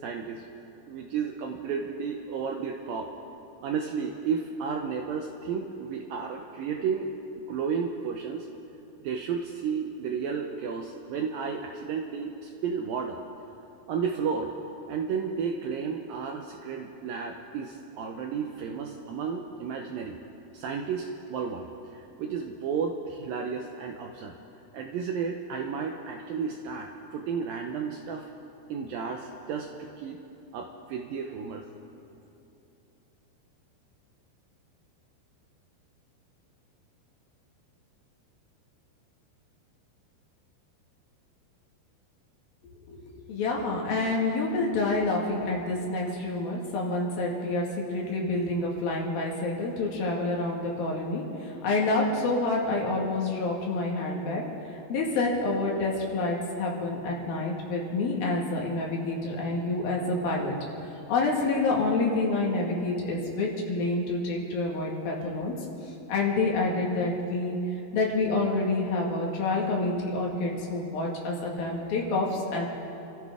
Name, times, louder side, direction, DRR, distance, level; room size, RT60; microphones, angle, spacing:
voice 1, 0.0-0.4 0.9-3.1 3.6-7.1 7.5-8.5 9.0-13.2 13.9-14.5 14.9-20.2 20.5-24.4 24.7-28.3 28.7-30.2 30.5-31.6, right 6 dB, 80° right, 2 dB, 2.1 m, -32 dB
voice 2, 42.9-54.4 54.7-60.5 61.1-65.5 66.1-67.6 67.9-72.7, left 2 dB, 65° left, -1 dB, 3.5 m, -28 dB
28.5 x 14.0 x 3.6 m, 2.8 s
omnidirectional pair, 4.9 m